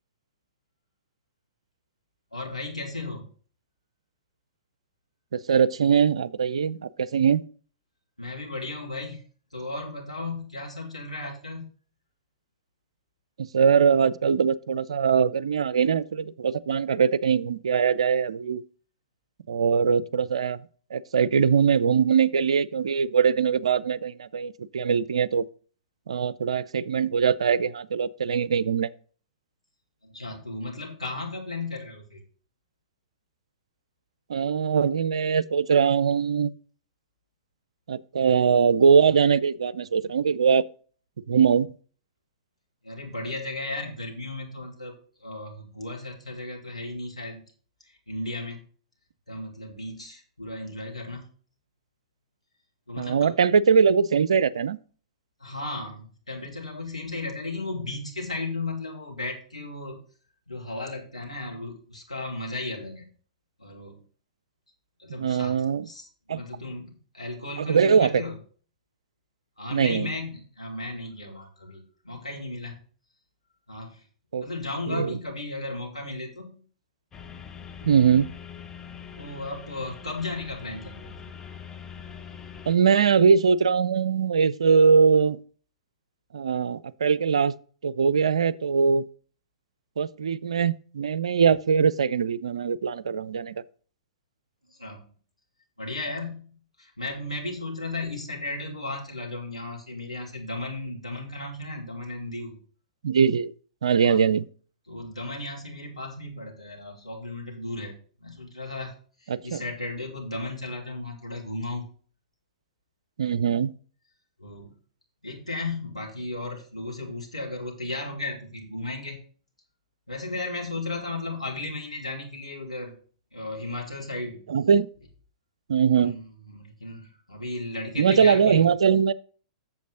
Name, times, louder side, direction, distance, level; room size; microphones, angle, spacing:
voice 1, 2.3-3.3 8.2-9.2 9.5-11.7 30.0-32.2 42.8-44.9 45.2-47.4 48.1-48.6 49.3-51.3 52.9-53.3 55.4-60.0 60.5-63.1 63.6-64.0 65.0-68.4 69.6-72.8 73.7-74.0 74.4-76.7 79.2-81.3 94.7-95.0 95.8-102.6 104.0-104.2 104.9-108.9 109.2-111.9 114.4-114.7 115.2-119.2 120.1-122.9 123.3-124.4 126.0-128.7, left 2 dB, 90° left, 2.6 m, -35 dB
voice 2, 5.3-7.4 13.4-18.6 19.5-20.6 20.9-25.5 26.1-28.9 34.3-36.5 37.9-40.6 41.3-41.7 53.0-54.8 65.2-65.9 66.3-66.4 67.6-68.2 69.7-70.1 74.3-74.5 74.9-75.1 77.8-78.3 82.7-85.4 86.3-87.5 87.8-89.1 90.0-93.6 103.0-103.5 103.8-104.5 109.3-109.6 113.2-113.7 124.5-124.9 125.7-126.1 128.0-129.1, right 6 dB, 65° right, 0.4 m, -22 dB
sound 1, 77.1-82.8, left 7 dB, 15° left, 0.7 m, -43 dB
8.2 x 7.1 x 3.9 m
figure-of-eight pair, 110°, 3 cm